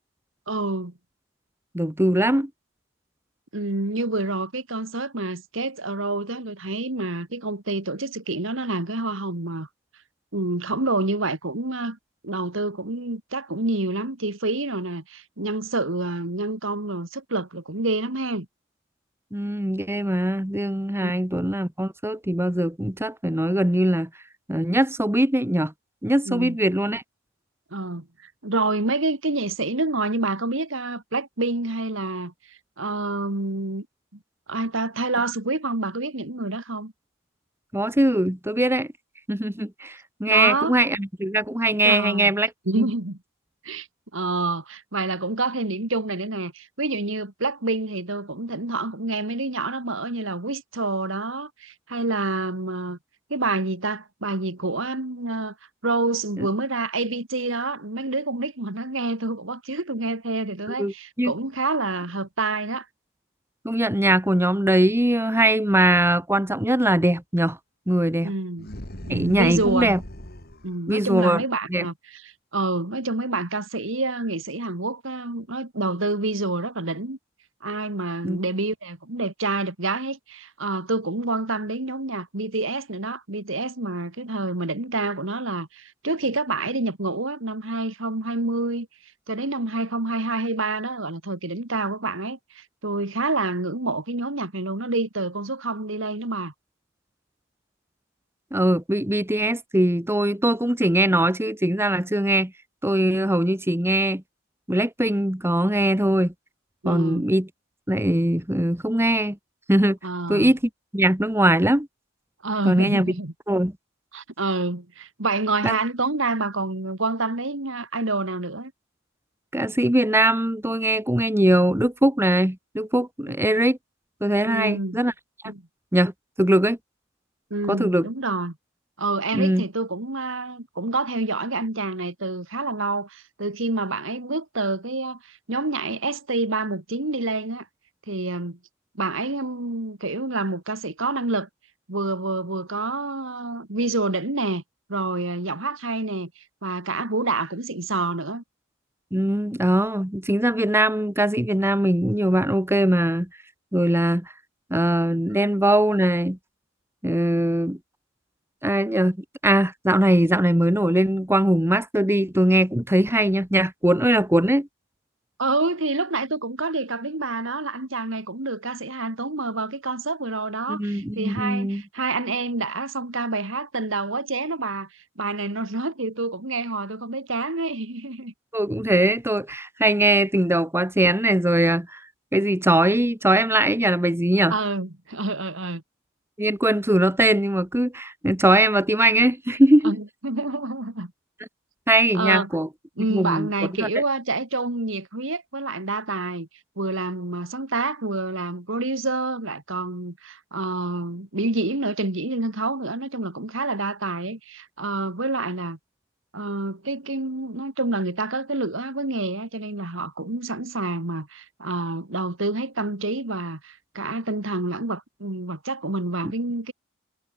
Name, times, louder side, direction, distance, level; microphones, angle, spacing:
voice 1, 0.5-0.9 3.5-9.7 10.3-12.0 12.2-18.5 21.0-21.1 26.3-26.6 27.7-28.1 28.4-32.3 32.8-33.9 34.5-36.9 40.3-40.7 41.8-42.3 42.7-43.2 43.6-43.9 44.1-53.0 53.3-55.5 55.8-62.9 68.2-68.7 69.1-69.9 70.6-77.2 77.6-88.9 89.3-96.5 106.8-107.3 110.0-110.5 112.4-113.3 114.1-118.7 124.5-125.0 125.5-125.6 127.5-128.6 129.0-137.7 138.1-138.6 139.0-141.5 141.9-144.6 144.9-146.3 146.6-148.4 165.4-174.9 175.2-178.3 184.5-185.8 189.8-191.1 192.1-192.5 193.0-196.5 196.8-205.8 206.3-216.7, right 3 dB, 65° right, 2.2 m, -27 dB
voice 2, 1.7-2.5 19.3-24.1 24.5-25.7 26.0-27.0 37.7-38.9 39.3-42.5 42.8-42.9 56.4-56.5 60.8-61.3 63.6-67.6 67.9-68.3 69.1-70.0 70.9-71.4 71.7-71.9 78.2-78.4 98.5-102.5 102.8-104.2 104.7-106.3 106.9-107.5 107.9-109.4 109.7-110.0 110.3-110.6 110.9-111.9 112.6-113.1 113.5-113.7 115.6-115.8 119.5-123.8 124.2-125.1 125.4-125.5 125.9-126.1 126.4-126.8 127.7-128.1 129.3-129.6 149.1-153.3 153.7-154.3 154.7-156.4 157.0-157.8 158.6-159.2 159.4-164.7 170.7-171.8 178.5-182.0 182.3-184.6 186.4-190.0 191.9-192.7 193.1-193.5 193.8-193.9 216.2-216.3, right 1 dB, 10° right, 1.8 m, -21 dB
sound 1, 68.6-70.8, left 1 dB, 45° left, 4.4 m, -39 dB
head